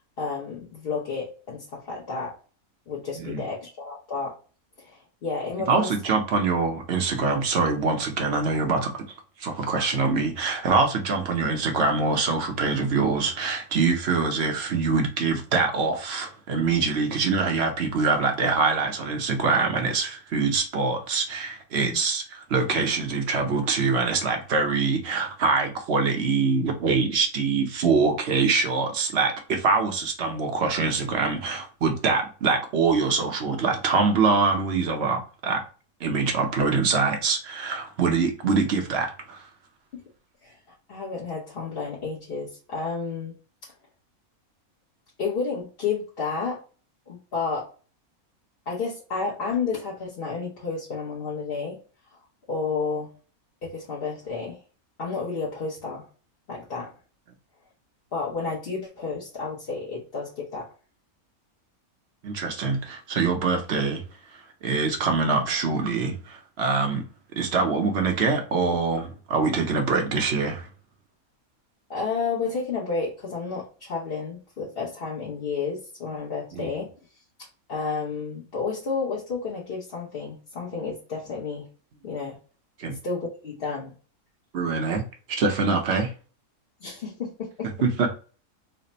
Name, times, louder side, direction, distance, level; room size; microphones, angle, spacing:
voice 1, 0.2-2.4 2.9-4.3 4.8-5.9 21.9-22.0 39.9-40.0 40.4-40.6 40.9-43.3 45.2-46.6 47.1-47.7 48.7-51.8 52.5-53.1 53.6-54.6 55.0-56.1 56.5-56.9 58.1-60.7 71.9-76.9 77.7-81.7 82.0-82.4 83.0-83.9 86.8-87.7, left 4 dB, 45° left, 0.9 m, -31 dB
voice 2, 5.7-9.0 9.4-35.6 36.0-39.4 62.2-64.0 64.6-67.0 67.4-70.7 76.5-76.7 82.8-82.9 84.5-86.1 87.8-88.2, right 4 dB, 55° right, 0.9 m, -24 dB
3.2 x 2.1 x 4.0 m
omnidirectional pair, 1.5 m